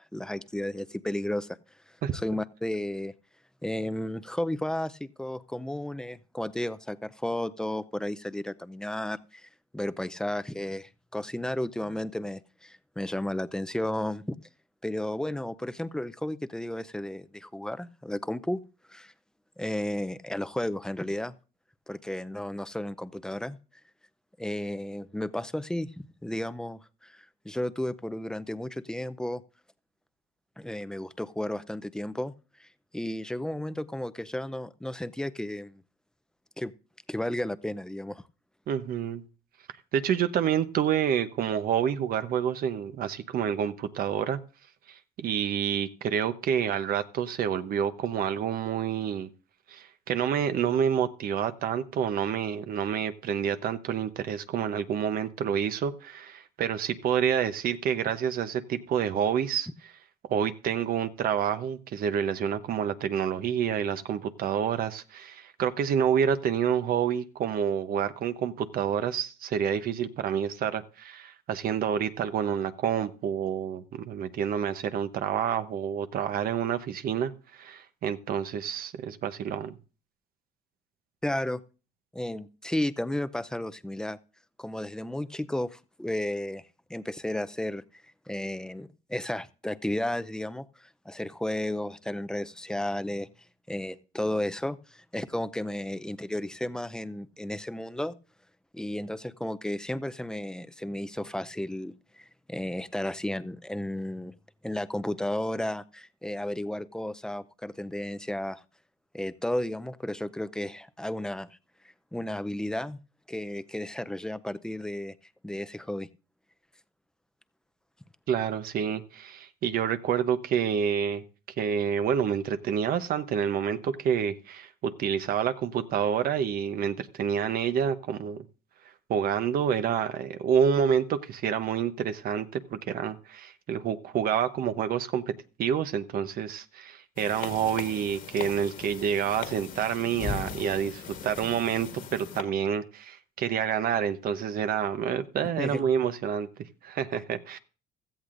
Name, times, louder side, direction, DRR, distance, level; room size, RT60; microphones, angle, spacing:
voice 1, 0.0-1.6 2.1-3.1 3.6-14.4 14.8-18.6 18.9-19.1 19.6-21.3 21.9-23.6 24.4-25.9 26.2-29.4 30.6-32.3 32.6-32.7 32.9-35.8 36.6-36.7 37.1-38.2 81.2-81.6 82.1-84.2 84.6-86.6 86.9-87.8 88.3-93.3 93.7-98.1 98.7-104.3 104.6-108.6 109.1-111.5 112.1-113.0 113.3-115.2 115.4-116.1 145.6-145.9, left 1 dB, 5° left, 12 dB, 0.5 m, -33 dB
voice 2, 38.7-39.2 39.9-44.4 44.9-49.3 49.7-59.7 60.3-79.8 118.3-121.2 121.6-128.4 129.1-135.3 135.6-146.5 146.8-147.6, right 8 dB, 60° right, 10 dB, 0.9 m, -28 dB
sound 1, 137.2-142.4, left 6 dB, 55° left, 1.8 m, -39 dB
16.0 x 13.5 x 2.6 m, 0.35 s
cardioid pair, 110°, 17 cm